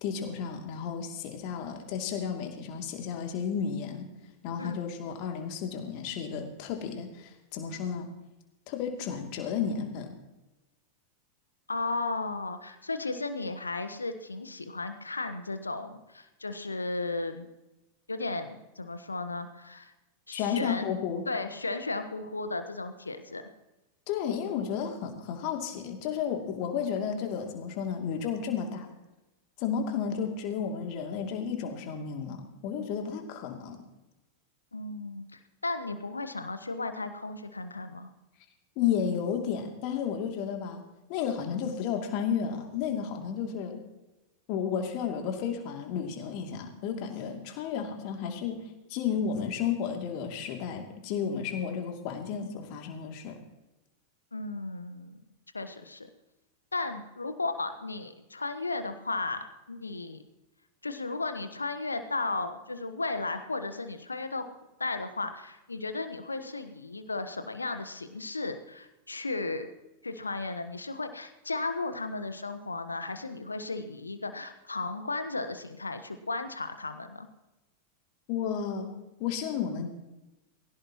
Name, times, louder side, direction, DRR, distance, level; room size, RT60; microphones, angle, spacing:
voice 1, 0.0-4.1 4.4-8.1 8.7-10.1 20.3-21.2 24.1-28.9 29.6-33.8 38.8-40.8 41.1-43.8 44.5-53.4 78.3-78.9 79.2-79.9, left 7 dB, 45° left, 3 dB, 2.7 m, -32 dB
voice 2, 11.7-17.5 18.1-19.9 20.3-20.9 21.3-23.4 34.7-38.1 54.3-55.2 55.5-56.1 56.7-60.2 60.8-64.4 64.8-69.7 70.0-77.3, left 3 dB, 80° left, 9 dB, 1.2 m, -35 dB
20.0 x 17.0 x 3.0 m, 0.99 s
figure-of-eight pair, 90°, 0 cm